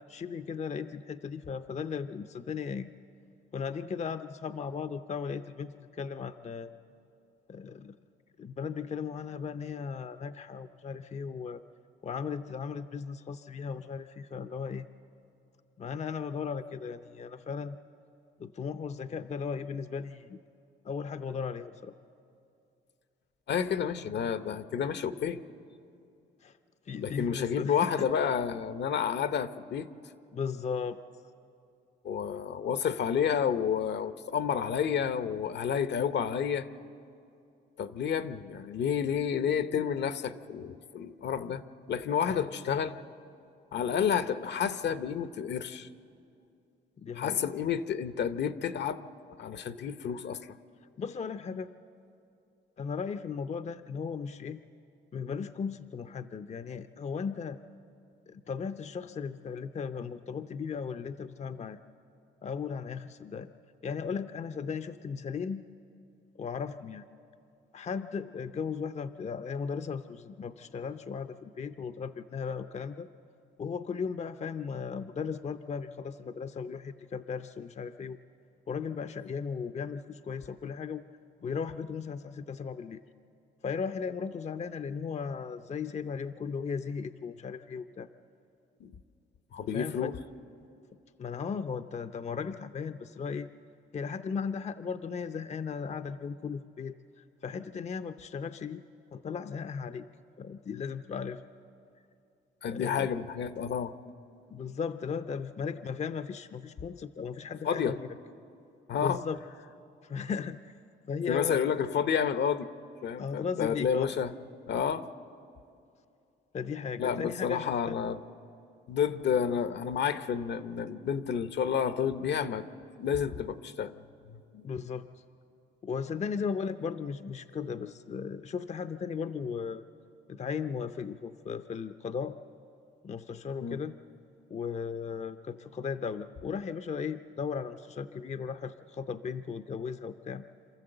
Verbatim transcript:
شبه كده لقيت الحتة دي، ف- فده اللي صدقني. كنا قاعدين كده قعدة أصحاب مع بعض وبتاع، ولقيت البنت بتتكلم عن آه، البنات بيتكلموا عنها بقى إن هي ناجحة ومش عارف إيه و... وعملت عملت بيزنس خاص بيها ومش عارف إيه، فاللي هو إيه. ما أنا أنا بدور على كده يعني، أنا فعلا الطموح والذكاء ده اللي هو إيه بالنسبة لي، أول حاجة بدور عليها بصراحة. ايوه كده ماشي، ده ده كده ماشي اوكي. في في لكن مش فلوس هجيب بس. واحدة بقى ان انا اقعدها في البيت بالظبط. و- واصرف عليها و- وتتأمر عليا واهلها يتعوجوا عليا. طب ليه يا ابني؟ يعني ليه ليه ليه ترمي نفسك في ال- في القرف ده؟ لكن واحدة بتشتغل على الاقل هتبقى حاسة بقيمة القرش، دي حقيقة. حاسة بقيمة انت قد ايه بتتعب علشان تجيب فلوس اصلا. بص أقول لك حاجة، انا رايي في الموضوع ده ان هو مش ايه، مش ملوش كونسبت محدد يعني. هو انت طبيعه الشخص اللي, بتتع... اللي انت مرتبط بيه او اللي انت بتتعامل معاه، اول عن اخر صدقني. يعني اقول لك انا صدقني شفت مثالين واعرفهم يعني. حد اتجوز واحده ما بت- هي مدرسه بس بس ما بتشتغلش وقاعده في البيت وتربي ابنها بقى والكلام ده. وهو كل يوم بقى فاهم، آه، مدرس برضه بقى بيخلص المدرسه ويروح يدي كام درس ومش عارف ايه. وراجل بقى شقيان وبيعمل فلوس كويسه وكل حاجه. ويروح بيته مثلا الساعه ستة سبعة بالليل. فيروح يلاقي مراته زعلانه لان هو ازاي سايبها اليوم كله وهي زهقت ومش عارف ايه وبتاع. هو بيجيب فاهم ف... فلوس. ما انا اه هو انت انت ما هو الراجل تعبان بس اللي هو ايه. هي لحد ما عندها حق برضه ان هي زهقانه قاعده اليوم كله في البيت. فحته ان هي ما بتشتغلش دي هتطلع زهقها عليك، فدي لازم تبقى عارفها. دي حاجة من الحاجات اه طبعا. بالظبط. لو انت مالك ما فاهم، ما فيش ما فيش كونسبت او ما فيش حد في حياتك فاضية. غيرك. اه. بالظبط. في فهي مثلا يقول لك الفاضي يعمل قاضي، فاهم؟ فانت هترازي فيك هتلاقي يا اه. باشا. اه. فدي حاجه، لا تاني حاجه بصراحة شفتها. انا ضد، انا انا معاك في ان ان البنت اللي ان شاء الله هرتبط بيها ما لازم تبقى بتشتغل. بالظبط. وصدقني زي ما بقول لك برضو مش مش كده بس، آه، شفت حد تاني برضو، آه، اتعين مو- في في في في القضاء، مستشار مم. وكده. وكانت في قضايا الدولة، وراح يا باشا ايه دور على مستشار كبير وراح خطب بنته واتجوزها وبتاع.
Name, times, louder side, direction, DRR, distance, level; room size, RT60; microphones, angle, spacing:
voice 1, 0.1-2.9 3.5-6.7 7.5-8.0 8.4-11.6 12.0-14.9 15.8-17.8 18.4-20.4 20.8-21.9 26.4-26.6 26.9-28.1 30.3-31.0 42.3-42.4 47.0-47.4 51.0-51.7 52.8-54.6 55.1-57.6 58.3-61.8 62.4-63.5 63.8-65.6 66.4-67.0 67.7-73.1 73.6-78.2 78.7-81.0 81.4-83.0 83.6-88.1 89.6-90.1 91.2-93.5 93.9-98.8 99.1-100.1 100.4-101.4 102.7-103.1 104.5-108.1 109.0-109.4 110.0-110.8 111.1-111.6 113.2-114.1 116.5-118.1 124.6-125.1 125.8-129.8 130.3-132.4 133.0-134.0 134.5-140.4, left 6 dB, 35° left, 10 dB, 0.6 m, -36 dB
voice 2, 23.5-25.4 27.0-29.9 32.0-36.7 37.8-41.6 41.9-42.9 43.7-45.9 47.2-49.0 49.4-50.4 88.8-88.9 89.5-90.2 102.6-103.9 107.6-108.0 108.9-109.2 111.3-112.7 113.0-114.3 114.7-115.1 117.0-118.2 118.9-122.6 122.9-123.9 124.3-124.6 133.6-133.8, left 7 dB, 60° left, 12 dB, 0.8 m, -30 dB
27.0 x 14.0 x 7.8 m, 2.6 s
cardioid pair, 90°, 20 cm